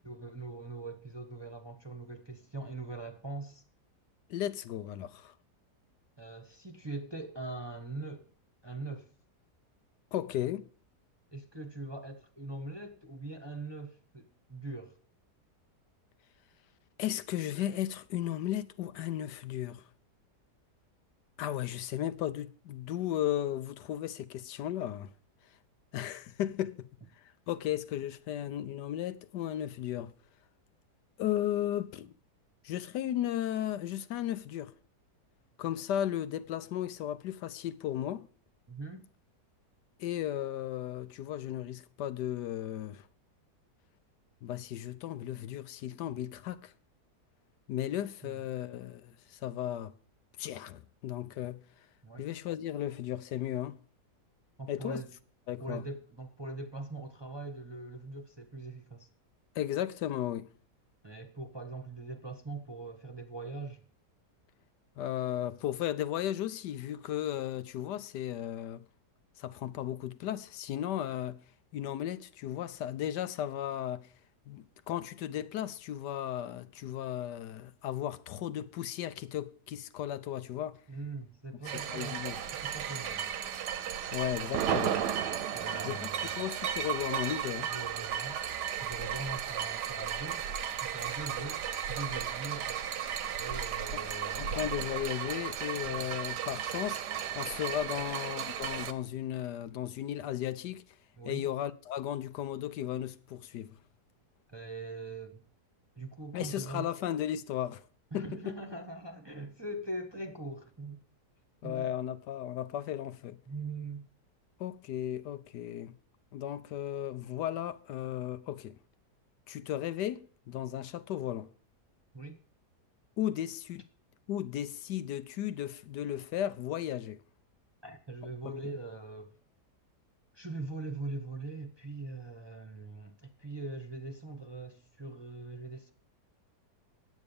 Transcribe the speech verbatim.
Nouveau, nouveau, nouveau épisode, nouvelle aventure, nouvelle question et nouvelle réponse. Let's go alors. Euh, si tu étais un œuf, un œuf, Ok. est-ce que tu vas être une omelette ou bien un œuf dur? Est-ce que je vais être une omelette ou un œuf dur? Ah ouais, je sais même pas d'où d'où, euh, vous trouvez ces questions-là. Ok, est-ce que je ferai un- une omelette ou un œuf dur? Euh, pff, je serai une, euh, je serai un œuf dur. Comme ça, le déplacement, il sera plus facile pour moi. Mhm. Et euh, tu vois, je ne risque pas de... euh, bah, si je tombe, l'œuf dur, s'il tombe, il craque. Mais l'œuf, euh, ça va... Donc, euh, je Ouais. vais choisir l'œuf dur, c'est mieux, hein. Donc Et pour toi, les, tu ferais pour les, quoi? dé- donc pour les déplacements au travail, le, le dur, c'est plus efficace. Exactement, oui. Et pour, par exemple, des déplacements pour euh, faire des voyages, Euh, pour faire des voyages aussi, vu que, euh, tu vois, c'est, euh, ça prend pas beaucoup de place. Sinon, euh, une omelette, tu vois, ça, déjà, ça va... Quand tu te déplaces, tu vas, tu vas avoir trop de poussière qui te, qui se colle à toi, tu vois. hmm, c'est Donc, c'est pas, pas c'est pas, évident. c'est pas faisable. Ouais, exactement. Je pense que toi aussi, tu rejoins mon idée, hein. Je rejoins, je rejoins, moi, ça, ça va deux, ça fera deux jeux, deux jeux durs. Et En euh, train de voyager et euh, par chance, on sera dans, dans, dans une, euh, dans une île asiatique et il y oui. aura le dragon du Komodo qui va nous poursuivre. Et du coup, Et comme ce tu sera la fin de l'histoire. c'était très court. Ouais, on n'a pas, on n'a pas fait long feu. Hmm. Ok, ok. Donc euh, voilà, euh, ok. Tu te réveilles dans un château volant. Oui. Où, déçu- où décides-tu de, f- de le faire voyager? Je vais Ok. voler. euh, je vais voler, voler, voler. Et puis, euh, et puis euh, je vais descendre euh, sur. euh, je vais des-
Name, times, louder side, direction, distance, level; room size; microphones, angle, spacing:
voice 1, 0.0-3.6 6.2-8.3 8.6-9.1 11.3-15.0 38.7-39.1 48.2-48.4 52.0-52.3 54.6-55.1 55.6-59.1 61.0-63.8 80.9-82.2 82.5-83.3 85.5-86.3 87.7-88.4 88.8-90.5 90.8-92.8 93.4-94.7 95.9-96.3 97.9-98.1 101.2-101.5 104.5-105.5 106.0-106.9 108.1-111.0 111.6-111.9 113.5-114.1 122.1-122.4 127.8-129.3 130.3-135.9, right 2 dB, 20° right, 0.8 m, -42 dB
voice 2, 4.3-5.3 10.1-10.7 17.0-19.9 21.4-25.1 25.9-26.8 27.1-30.1 31.2-32.1 32.6-34.7 35.6-38.3 40.0-43.1 44.4-46.7 47.7-49.9 50.4-51.9 52.2-53.8 54.7-55.0 55.5-55.9 59.5-60.5 65.0-68.8 69.4-71.4 71.7-74.1 74.5-80.8 81.7-82.4 84.1-85.0 85.8-86.1 86.4-87.7 94.4-97.0 97.3-101.0 101.3-103.8 106.3-107.8 108.1-108.5 111.6-113.4 114.6-115.9 116.3-118.8 119.5-121.5 123.2-123.9 124.3-127.2, left 11 dB, 80° left, 1.3 m, -35 dB
sound 1, 81.7-98.9, right 9 dB, 80° right, 1.5 m, -35 dB
9.5 x 8.3 x 6.8 m
omnidirectional pair, 1.8 m